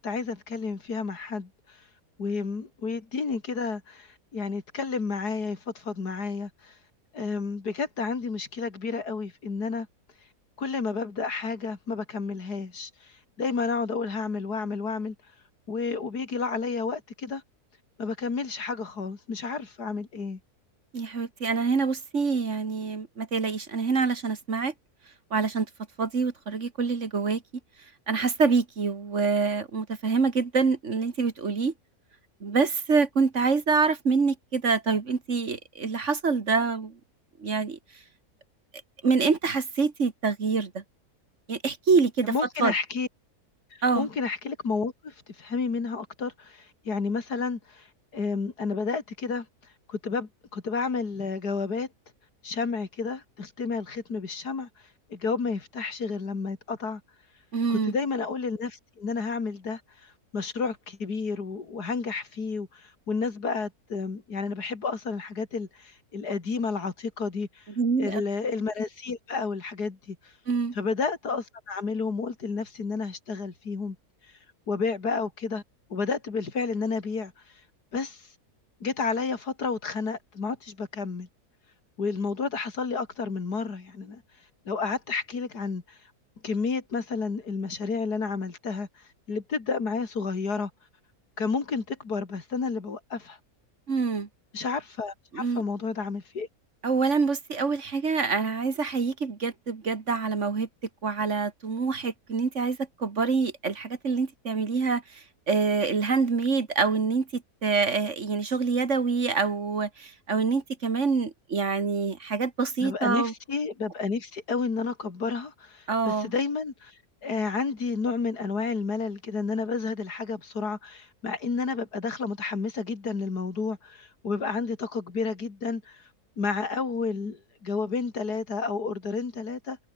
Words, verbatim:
كنت عايزة أتكلم فيها مع حد ويم ويدّيني كده يعني يتكلم معايا، يفضفض معايا. آمم، بجد عندي مشكلة كبيرة أوي في إن أنا كل ما بابدأ حاجة ما باكمّلهاش، دايمًا أقعد أقول هاعمل وأعمل وأعمل و وبييجي ل عليَّ وقت كده ما باكمّلش حاجة خالص، مش عارفة أعمل إيه. يا حبيبتي أنا هنا بُصّي، يعني ما تقلقيش، أنا هنا علشان أسمعِك، وعلشان تفضفضي وتخرّجي كل اللي جواكِ، أنا حاسة بيكِ و ومتفهمة جدًا اللي أنتِ بتقوليه، بس كنت عايزة أعرف منِّك كده طيب أنتِ اللي حصل ده يعني من إمتى حسيتِ التغيير ده؟ يعني احكي لي كده ممكن فضفضي. أحكي آه. ممكن أحكي لِك مواقف تفهمي منها أكتر، يعني مثلًا آمم، أنا بدأت كده كنت باب كنت باعمل جوابات شمع كده، تختمي الختم بالشمع، الجواب ما يفتحش غير لمّا يتقطع. كنت إمم. دايمًا أقول لنفسي إن أنا هاعمل ده مشروع كبير و وهانجح فيه و والناس بقى ت يعني أنا باحب أصلًا الحاجات ال القديمة العتيقة دي، جميل أوي. ال المراسيل بقى والحاجات دي. إمم. فبدأت أصلًا أعملهم وقُلت لنفسي إن أنا هاشتغل فيهم وأبيع بقى وكده، وبدأت بالفعل إن أنا أبيع. بس جيت عليَّ فترة واتخنقت، ما عُدتش باكمّل، والموضوع ده حصل لي أكتر من مرّة، يعني أنا لو قعدت أحكي لِك عن كمية مثلًا المشاريع اللي أنا عملتها، اللي بتبدأ معايا صغيّرة، كان ممكن تكبر بس أنا اللي باوقّفها. إمم. مش عارفة مش عارفة إمم. الموضوع ده عامل فيّا إيه. أولًا بُصّي، أول حاجة أنا عايزة أحييكِ بجد، بجد على موهبتِك وعلى طموحِك إن أنتِ عايزة تكبّري الحاجات اللي أنتِ بتعمليها آآ الhandmade أو إن أنتِ ت آآ يعني شغل يدوي أو أو إن أنتِ كمان يعني حاجات بابقى بسيطة. نِفْسي بابقى نِفْسي أوي إن أنا أكبّرها، بس آه. دايمًا آآ عندي نوع من أنواع الملل كده، إن أنا بازهد الحاجة بسرعة، مع إن أنا بابقى داخلة متحمّسة جدًا للموضوع، وبيبقى عندي طاقة كبيرة جدًا، مع أول جوابين تلاتة أو أوردرين تلاتة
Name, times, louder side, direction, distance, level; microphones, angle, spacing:
voice 1, 0.0-1.5 2.2-4.1 4.3-6.7 7.1-9.9 10.6-12.9 13.4-15.1 15.7-17.4 18.0-20.4 42.3-43.1 43.7-47.8 48.1-49.5 49.9-51.9 52.4-54.7 55.1-57.0 57.7-59.8 60.3-67.6 68.0-70.2 70.7-74.0 74.7-75.6 75.9-77.3 77.9-78.3 78.8-81.3 82.0-84.2 84.6-86.0 86.4-88.9 89.3-90.7 91.4-93.4 94.5-96.5 112.8-116.9 117.2-126.0 126.4-129.8, left 4 dB, 85° left, 3.3 m, -31 dB
voice 2, 20.9-24.7 25.3-25.7 26.0-27.4 28.1-31.7 32.4-37.0 37.4-37.8 39.0-40.8 41.5-42.3 42.6-42.7 43.8-44.1 57.5-57.9 67.8-68.2 70.5-70.8 93.9-94.3 95.3-95.6 96.8-100.7 101.0-113.3 115.9-116.3, right 4 dB, 50° right, 2.1 m, -26 dB
omnidirectional pair, 1.6 m